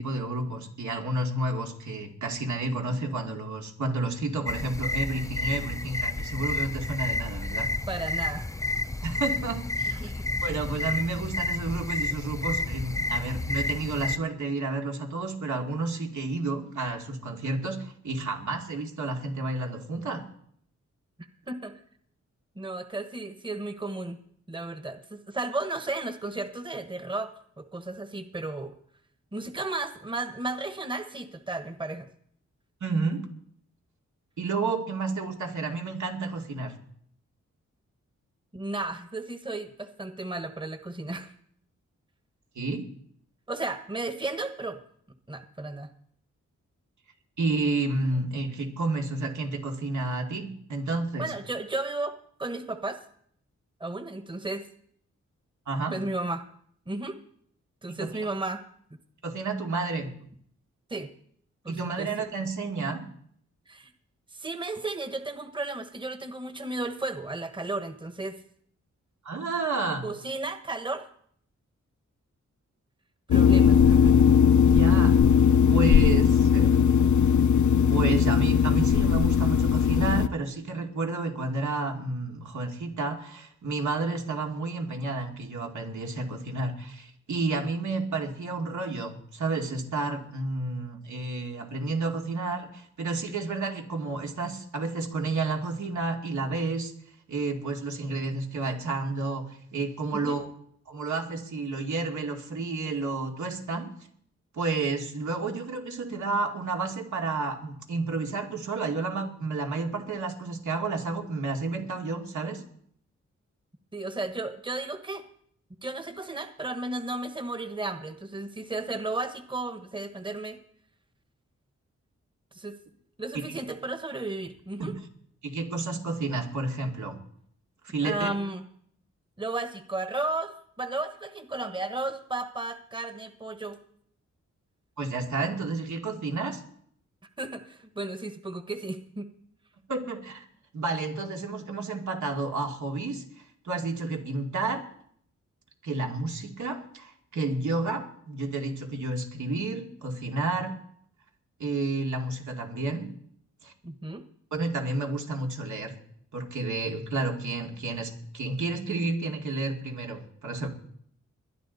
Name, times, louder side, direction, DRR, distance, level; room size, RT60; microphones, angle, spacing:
voice 1, 0.0-7.7 9.0-20.2 32.8-33.2 34.4-36.7 42.6-42.9 47.4-51.3 55.7-56.0 57.9-58.1 59.2-60.1 61.7-63.0 69.2-70.1 74.7-75.2 75.7-76.7 77.9-96.9 97.3-100.5 100.9-103.9 104.5-112.6 123.3-123.6 124.8-125.0 125.4-127.2 127.8-128.3 135.0-136.6 139.9-140.5 140.7-143.2 143.6-144.8 145.8-150.7 151.6-153.1 153.6-153.7 154.5-155.9 156.3-160.7, right 3 dB, 80° right, 1 dB, 2.6 m, -31 dB
sound 1, 4.5-14.2, left 2 dB, 10° left, 0.6 m, -30 dB
voice 2, 7.9-8.5 10.0-10.3 21.2-21.8 22.6-24.2 24.5-27.3 27.6-28.7 29.3-32.1 38.5-41.3 43.5-44.8 45.3-45.9 51.2-52.1 52.4-53.0 53.8-54.7 55.9-56.4 56.9-57.2 57.8-58.6 60.9-61.1 61.6-62.1 63.7-63.9 64.3-68.4 70.0-71.1 73.3-74.3 75.9-76.3 100.1-100.4 113.9-115.2 115.8-120.6 122.5-122.8 123.2-124.9 128.0-128.6 129.4-133.8 137.4-139.3 153.8-154.2, right 2 dB, 15° right, 8 dB, 1.2 m, -34 dB
sound 2, 73.3-80.3, left 7 dB, 75° left, 0.7 m, -19 dB
21.5 x 11.5 x 4.1 m, 0.64 s
cardioid pair, 70°, 29 cm